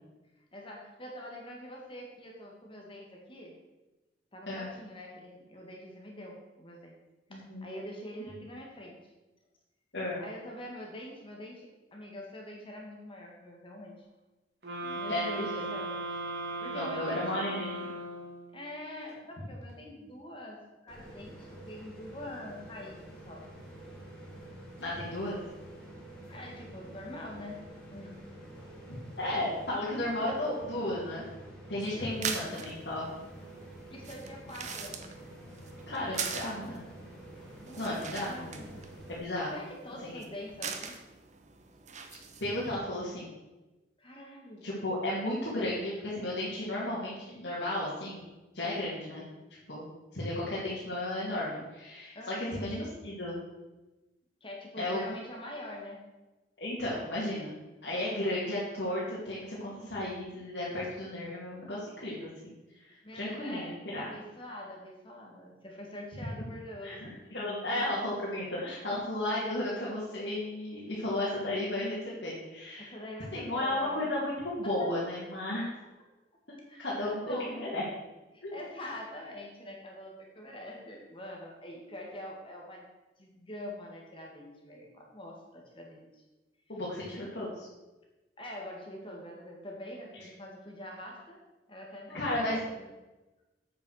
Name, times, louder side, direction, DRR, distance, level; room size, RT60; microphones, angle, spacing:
voice 1, 0.5-3.5 4.3-6.9 7.3-9.0 10.2-14.1 15.0-16.0 16.4-17.7 18.5-20.6 20.8-23.4 26.3-27.7 27.9-28.2 31.9-32.1 33.9-35.0 37.7-38.7 39.5-41.0 44.0-44.7 52.1-52.5 54.4-56.0 63.0-67.0 67.7-68.0 72.8-74.1 74.6-74.7 76.7-76.9 77.3-77.5 78.3-82.8 83.2-86.2 87.0-87.2 88.4-91.4 91.7-92.9, left 1 dB, 30° left, -1 dB, 2.1 m, -45 dB
voice 2, 7.3-7.7 9.9-10.2 14.8-15.7 16.7-17.8 24.8-25.3 28.9-31.2 31.7-33.1 35.9-36.8 37.8-38.6 39.1-39.5 40.0-40.2 42.4-43.3 44.6-48.3 48.5-49.3 49.7-49.9 50.1-53.4 54.8-55.1 56.6-57.5 57.8-62.5 62.8-64.1 66.8-72.9 73.3-75.7 76.8-77.8 78.4-78.5 86.7-87.7 92.1-92.6, left 1 dB, 65° left, -8 dB, 2.6 m, -34 dB
sound 1, 14.6-18.5, right 2 dB, 65° right, 2.9 m, -37 dB
sound 2, 20.9-39.2, right 1 dB, 5° left, 2.8 m, -48 dB
sound 3, 32.0-42.8, right 6 dB, 40° right, 1.0 m, -42 dB
8.5 x 7.2 x 6.6 m, 1.1 s
head